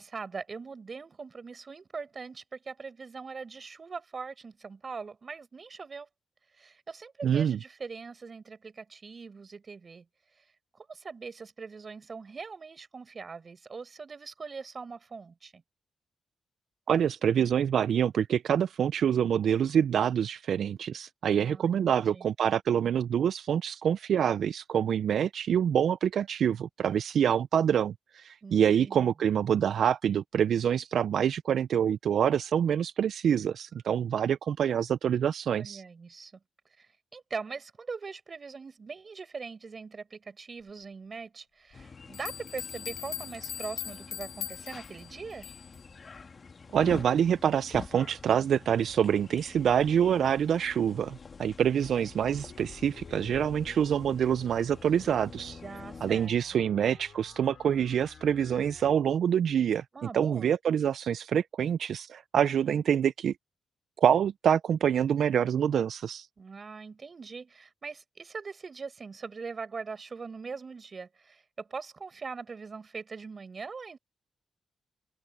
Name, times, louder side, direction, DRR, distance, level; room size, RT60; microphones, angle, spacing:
voice 1, 0.0-6.1 6.6-10.0 10.4-10.5 10.7-15.6 21.3-22.3 28.4-29.1 35.5-36.3 36.8-45.5 55.6-56.6 59.9-60.6 66.4-74.0, right 5 dB, 40° right, 6.0 m, -42 dB
voice 2, 7.2-7.6 16.9-35.8 46.7-55.6 56.0-59.8 60.1-63.3 64.0-66.3, right 8 dB, 70° right, 0.3 m, -26 dB
sound 1, 41.7-41.8 42.1-45.8, left 9 dB, 80° left, 0.7 m, -40 dB
sound 2, 41.7-56.3, left 4 dB, 40° left, 2.0 m, -47 dB
sound 3, 49.7-58.9, left 7 dB, 65° left, 3.8 m, -53 dB
open air
cardioid pair, 100°, 0 cm